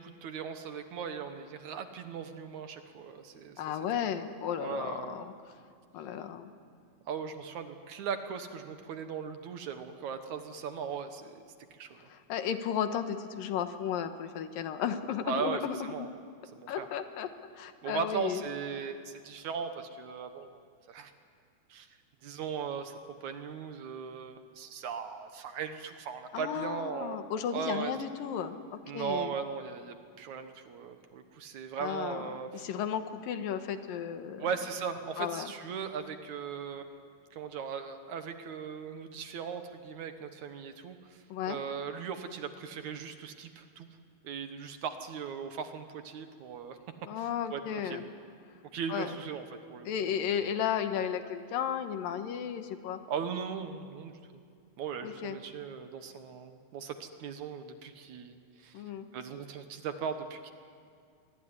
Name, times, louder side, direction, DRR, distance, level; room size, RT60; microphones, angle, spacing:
voice 1, 0.0-3.6 3.9-4.1 4.6-5.3 7.1-11.4 11.7-12.1 15.3-16.1 16.5-16.9 17.8-20.6 20.9-21.1 21.7-21.9 22.2-27.9 28.9-32.7 34.4-37.0 37.3-43.9 44.2-46.8 47.2-48.0 48.7-50.3 53.1-54.4 54.8-58.7 59.1-60.5, right 6 dB, 65° right, 8 dB, 2.5 m, -38 dB
voice 2, 3.6-5.3 5.9-6.5 12.1-16.1 16.7-17.3 17.5-18.4 26.3-29.3 31.8-34.5 35.2-35.5 41.3-41.6 47.0-48.0 48.9-49.1 49.9-53.0 55.0-55.4 58.7-59.1, left 8 dB, 85° left, 8 dB, 3.1 m, -34 dB
24.0 x 23.0 x 9.9 m, 2.2 s
omnidirectional pair, 3.9 m